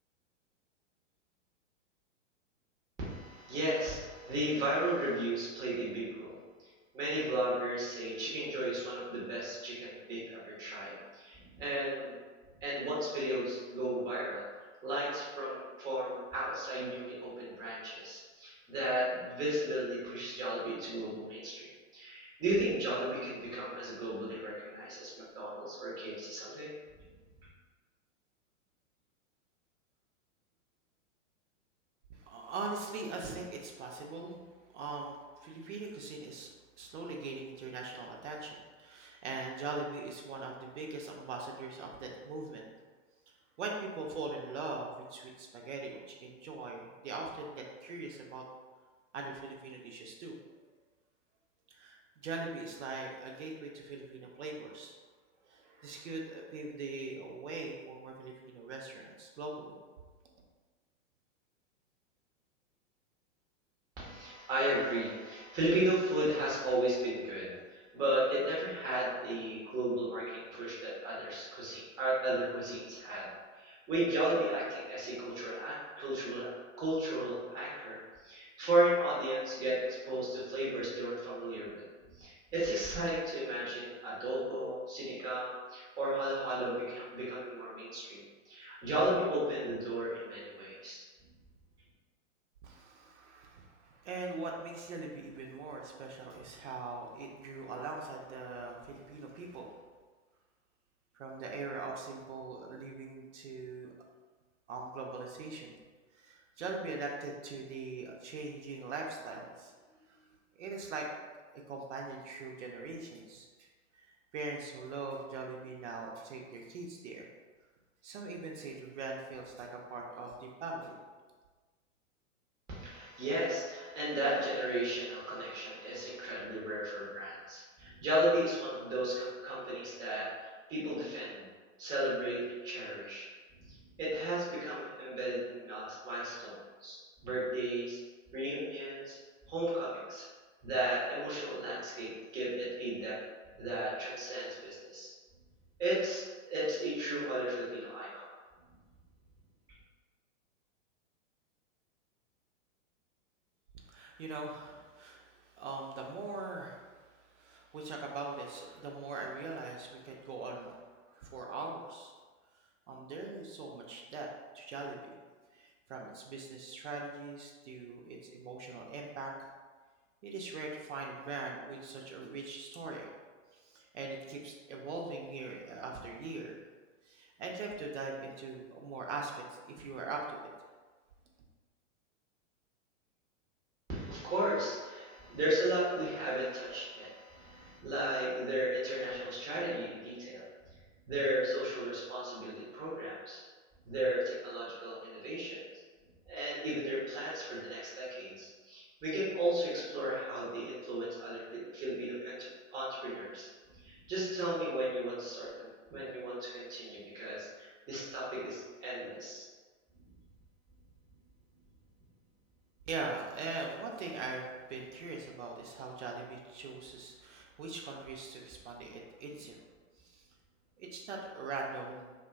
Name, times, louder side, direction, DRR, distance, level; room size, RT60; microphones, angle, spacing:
voice 1, 3.0-6.4 6.9-12.2 12.6-14.4 14.8-21.7 21.9-26.7 64.0-73.3 73.5-76.5 76.8-81.8 82.1-88.2 88.5-91.0 122.7-130.3 130.7-131.4 131.8-133.3 133.7-138.0 138.3-139.2 139.5-140.2 140.6-143.2 143.6-145.1 145.8-148.2 183.9-190.4 191.1-193.4 193.9-195.6 196.3-203.5 203.8-209.5, right 1 dB, 10° right, -6 dB, 0.5 m, -35 dB
voice 2, 32.1-34.4 34.7-36.5 36.8-42.7 43.3-48.4 49.1-50.4 51.7-55.0 55.4-59.7 92.6-99.8 101.1-103.9 104.7-105.8 106.1-111.1 111.7-113.7 114.0-117.3 118.0-120.9 153.8-162.1 162.9-164.3 164.5-165.0 165.5-169.5 170.2-173.1 173.5-176.6 177.0-180.5 212.9-219.6 220.0-220.2 220.8-222.1, right 3 dB, 65° right, 0 dB, 0.6 m, -42 dB
2.4 x 2.2 x 2.3 m, 1.3 s
hypercardioid pair, 110°, 38 cm